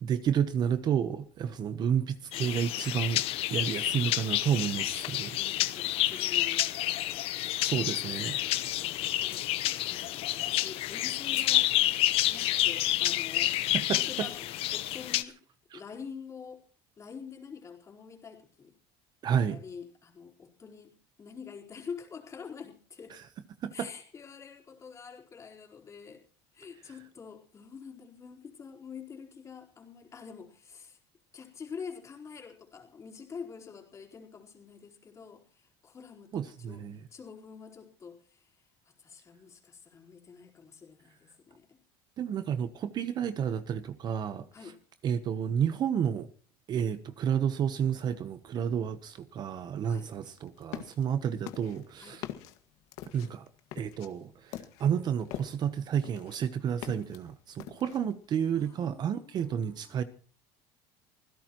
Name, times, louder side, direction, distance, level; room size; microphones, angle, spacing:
voice 1, 0.0-5.4 7.6-8.4 9.8-9.9 13.7-14.3 15.7-15.8 19.2-19.6 23.1-23.2 23.6-23.9 36.3-37.0 42.2-44.5 45.0-46.3 46.7-52.2 53.1-53.5 53.7-60.0, right 8 dB, 35° right, 0.9 m, -31 dB
sound 1, 2.3-15.2, left 15 dB, 55° left, 1.0 m, -29 dB
voice 2, 4.4-7.0 7.7-8.4 8.7-11.7 12.3-14.5 14.7-15.4 15.7-16.6 17.0-18.7 19.5-23.2 23.7-26.2 26.5-31.0 31.3-41.8 44.5-44.8 49.9-50.1 52.0-52.2 58.6-59.8, left 6 dB, 25° left, 4.2 m, -47 dB
sound 2, 50.2-51.1 51.5-55.7 56.0-57.2 57.6-58.1, left 13 dB, 75° left, 1.8 m, -43 dB
25.5 x 16.5 x 3.0 m
cardioid pair, 145°, 12 cm